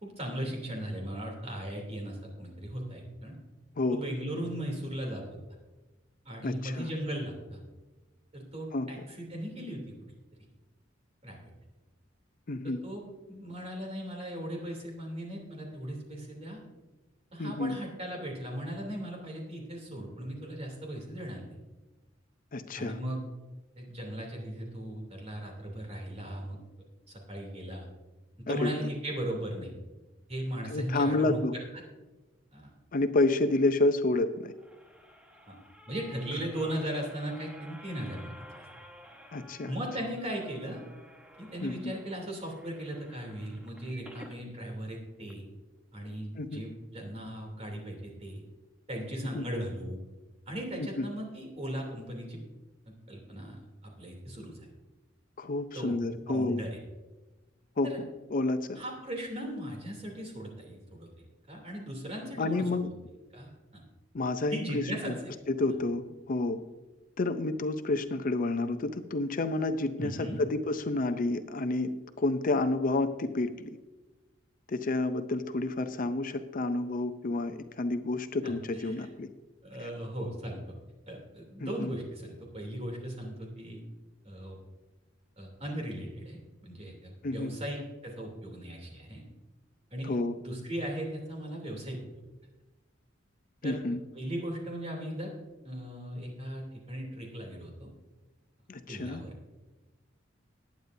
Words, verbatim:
खूप चांगलं शिक्षण झालंय. मला वाटतं आय-आय-टी-एन असा कोणीतरी होता एक जण. तो हो. बेंगलोरहून म्हैसूरला जात होता आणि मध्ये अच्छा. जंगल लागतं. तर तो हं, हं. टॅक्सी त्यांनी केली होती कुठलीतरी प्रायव्हेट. हं, तर हं. तो म्हणाला, "नाही मला एवढे पैसे मान्य नाहीत, मला तेवढेच पैसे द्या." तर हं, हा पण हं. हट्टाला पेटला. म्हणाला, "नाही मला पाहिजे ते इथेच सोड, पण मी तुला जास्त पैसे देणार नाही." आणि अच्छा. मग ते जंगलाच्या तिथे तो उतरला, रात्रभर राहिला. मग सकाळी गेला. तो अरे म्हणाला, "हे काही बापरे! बरोबर नाही. हे आणि माणसांची थांबला अडवणूक तो. करतात." हां. आणि पैसे दिल्याशिवाय सोडत नाही. हां. म्हणजे ठरलेले दोन हजार असताना काय त्यांनी तीन हजार मागितले. अच्छा, मग अच्छा. त्यांनी काय केलं, की त्यांनी हं, हं. विचार केला असं सॉफ्टवेअर केलं तर काय होईल? मग जे रिकामे ड्रायव्हर आहेत ते आणि हं, हं. जे ज्यांना गाडी पाहिजे ते, त्यांची हं, सांगड हं. घालू आणि हं, हं. त्याच्यातनं मग ती ओला कंपनीची कल्पना आपल्या इथे सुरू झाली. खूप तो सुंदर. हो. फाउंडर आहे. हो, तर हो. ओलाचं. हा प्रश्न माझ्यासाठी सोडता येईल सोडवता येईल का? आणि दुसऱ्यांसाठी आणि पण मग सोडवता येईल का? हां. माझा ही एक प्रश्न जिज्ञासाच आहे. उपस्थित हां. होतो. हो. तर मी तोच प्रश्नाकडे वळणार होतो. तर तुमच्या मनात हं, जिज्ञासा हं. कधीपासून आली आणि कोणत्या अनुभवात ती पेटली? त्याच्याबद्दल थोडीफार सांगू शकता अनुभव किंवा एखादी गोष्ट तुमच्या जीवनातली? अ, हो सांगतो. अ, हं, दोन हं. गोष्टी सांगतो. पहिली गोष्ट सांगतो ती अ, अ, अनरिलेटेड आहे. म्हणजे अ, हं, हं. व्यावसायिक त्याचा उपयोग नाही अशी आहे. आणि हो. दुसरी आहे त्याचा मला व्यावसायिक उपयोग झाला. हं, तर हं. पहिली गोष्ट म्हणजे आम्ही एकदा अ, एका ठिकाणी ट्रेकला गेलो होतो. अच्छा. डोंगरावर.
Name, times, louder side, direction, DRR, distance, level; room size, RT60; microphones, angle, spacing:
voice 1, 0.0-3.3 3.9-5.2 6.2-7.6 8.3-9.8 11.2-11.5 12.8-16.6 17.3-21.4 22.7-23.2 23.8-26.6 27.1-27.9 28.5-29.7 30.3-31.8 32.5-32.7 35.5-35.6 35.9-38.6 39.7-40.8 41.4-45.4 45.9-48.4 48.9-50.0 50.5-52.4 52.8-53.6 54.0-54.5 55.7-56.0 56.3-56.8 57.8-58.0 58.8-61.1 61.5-62.9 63.3-63.8 64.5-65.3 70.0-70.4 78.4-79.1 79.6-80.6 81.1-83.8 84.2-84.6 85.4-86.4 86.6-89.2 89.9-92.0 93.6-93.8 94.1-95.3 95.6-97.9 98.9-99.3, right 1 dB, 35° right, 1 dB, 3.0 m, -37 dB
voice 2, 6.4-6.9 8.7-9.1 12.5-12.8 17.4-17.8 22.5-23.0 28.5-28.9 30.7-31.5 32.9-34.5 39.3-39.7 41.6-41.9 46.4-46.6 49.3-49.4 50.8-51.1 55.4-56.6 57.8-58.8 62.4-62.9 64.1-65.1 65.5-66.6 67.2-71.9 72.2-73.8 74.7-79.3 81.6-81.9 87.2-87.6 90.0-90.3 93.6-94.0 98.7-99.2, left 2 dB, 45° left, 9 dB, 0.6 m, -30 dB
sound 1, 34.2-44.4 44.9-45.0 45.2-45.3, equal, 5° right, 1.0 m, -53 dB
19.5 x 9.4 x 2.7 m, 1.1 s
head